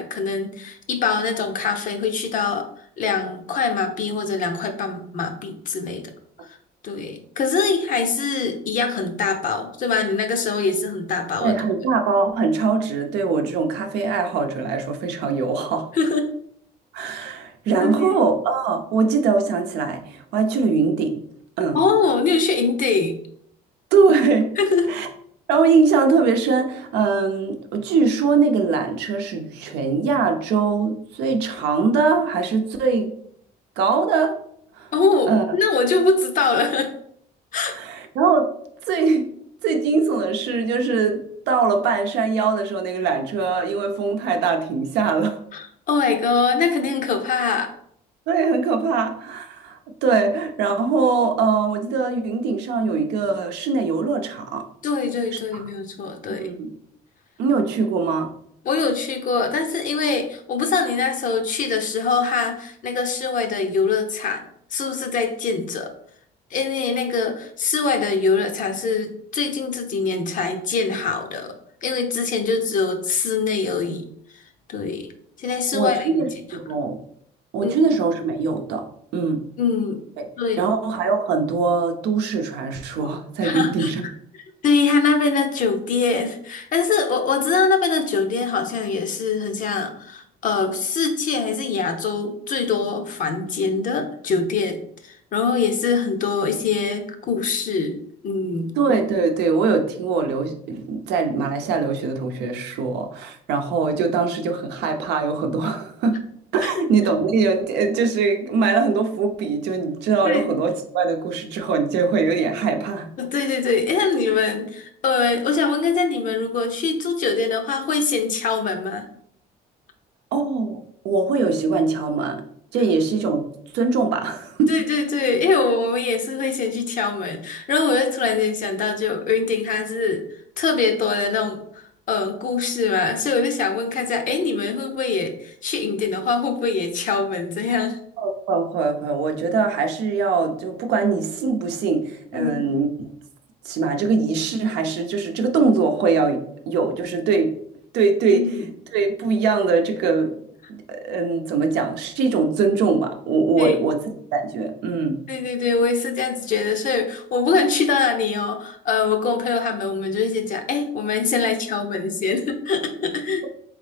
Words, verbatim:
可能一包那种咖啡会去到两块马币或者两块半马币之类的。对，可是还是一样很大包，对吧？你那个时候也是很大包对，的。很大包，很超值，对我这种咖啡爱好者来说非常友好。然对，后，哦，我记得，我想起来，我还去了云顶，嗯，哦，你有去营地？对，然后印象特别深，嗯，据说那个缆车是全亚洲最长的，还是最高的？哦，嗯，那我就不知道了。然后最最惊悚的是，就是到了半山腰的时候，那个缆车因为风太大停下了，Oh my god，那肯定很可怕。对，很可怕。对，然后呃，我记得云顶上有一个室内游乐场，对对对，没有错，对。嗯，你有去过吗？我有去过，但是因为我不知道你那时候去的时候，它那个室外的游乐场是不是在建着？因为那个室外的游乐场是最近这几年才建好的，因为之前就只有室内而已。对，现在室外的已经我去的时建好了。候，我去的时候是没有的，嗯，嗯，对，然对，后还有很多都市传说在云顶上。对，他那边的酒店，但是我我知道那边的酒店好像也是很像，呃，世界还是亚洲最多房间的酒店，然后也是很多一些故事，嗯，对对对，我有听我留在马来西亚留学的同学说，然后就当时就很害怕，有很多你懂那种，呃就是埋了很多伏笔，就你知道有很对，多奇怪的故事之后，你就会有点害怕。对对对，那你们，呃，我想问一下，你们如果去住酒店的话，会先敲门吗？哦，我会有习惯敲门，这也是一种尊重吧。对对对，因为我我们也是会先去敲门，然后我就突然间想到，就云顶它是特别多的那种呃故事嘛，所以我就想问看一下，哎，你们会不会也去云顶的话，会不会也敲门这样？会会会，我觉得还是要就不管你信不信，嗯，嗯，起码这个仪式还是就是这个动作会要有，就是对对对嗯，对不一样的这个，嗯，怎么讲，是一种尊重吧。我我我对。自己感觉，嗯。对对对，我也是这样子觉得，所以我不管去到哪里哦，呃，我跟我朋友他们，我们就会先讲，哎，我们先来敲门先。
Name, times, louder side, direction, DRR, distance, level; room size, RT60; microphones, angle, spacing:
voice 1, 0.0-2.7 3.0-6.1 6.4-6.6 6.8-11.5 15.9-16.3 17.8-18.2 21.7-23.2 24.6-25.0 34.9-36.9 37.5-37.8 45.5-47.7 54.8-56.5 58.6-64.4 64.7-65.9 66.5-71.5 71.8-74.0 74.7-75.1 75.4-76.1 77.6-77.7 79.6-80.0 80.4-80.7 83.0-83.1 83.4-83.9 84.6-98.7 106.6-106.7 110.2-110.5 113.2-119.1 124.7-130.3 130.6-138.0 142.3-142.7 148.3-148.6 153.5-153.8 155.3-163.5, left 5 dB, 50° left, 6 dB, 0.7 m, -23 dB
voice 2, 11.4-15.9 16.9-21.2 21.6-21.8 23.9-24.5 24.9-25.1 25.5-33.1 33.8-34.4 34.8-34.9 35.3-35.4 37.7-38.5 38.9-39.3 39.6-45.4 48.3-54.6 55.3-55.6 56.3-56.7 57.4-58.3 75.7-77.0 77.5-78.8 79.1-79.4 80.2-80.3 80.6-84.1 98.8-106.2 106.5-113.1 120.3-120.8 121.0-122.4 122.7-123.5 123.7-124.7 138.2-142.9 143.6-147.5 147.9-148.4 148.9-150.4 150.7-154.0 154.3-155.2, right 4 dB, 85° right, 5 dB, 0.6 m, -22 dB
3.7 x 3.2 x 3.3 m, 0.65 s
cardioid pair, 110°, 17 cm